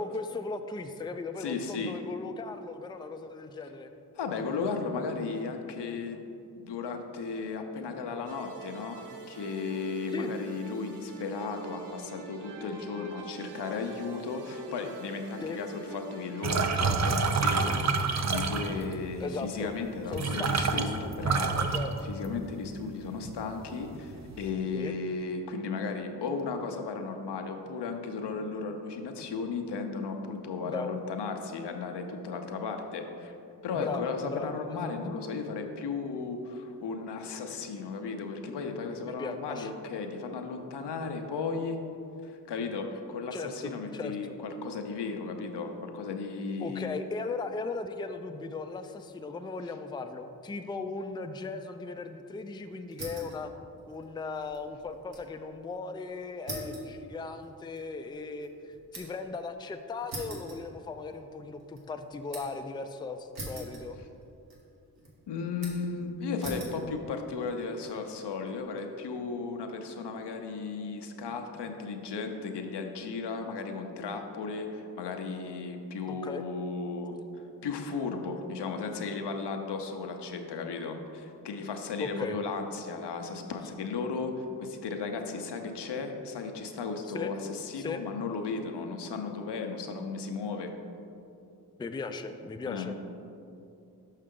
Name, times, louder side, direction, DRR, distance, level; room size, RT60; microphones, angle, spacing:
voice 1, 0.0-3.9 10.1-10.3 15.4-15.6 19.2-19.7 20.1-21.2 21.6-21.9 24.7-25.0 30.6-30.9 33.7-34.5 34.8-34.9 39.2-39.7 43.3-44.3 46.6-53.5 53.9-64.0 76.1-76.4 82.0-82.4 87.1-87.3 87.8-88.1 91.8-92.9, left 4 dB, 10° left, 7 dB, 0.3 m, -37 dB
voice 2, 1.4-2.0 4.2-6.3 6.6-21.6 22.0-33.3 33.6-41.8 42.2-47.0 65.3-90.7 92.7-92.9, left 4 dB, 85° left, 4 dB, 0.7 m, -35 dB
sound 1, 8.2-17.2, right 7 dB, 80° right, 0.7 m, -45 dB
sound 2, 16.4-19.0 19.8-19.9 20.1-22.6 22.9-23.4 23.7-24.4, right 4 dB, 45° right, 0.6 m, -28 dB
sound 3, 52.9-53.4 53.8-55.3 55.6-55.7 56.5-59.3 60.1-61.2 61.6-62.6 63.3-64.2 64.5-65.1 65.6-66.0 66.4-66.8 67.5-67.9, right 1 dB, 65° right, 1.5 m, -42 dB
6.4 x 5.7 x 3.7 m, 2.6 s
cardioid pair, 50°, 40 cm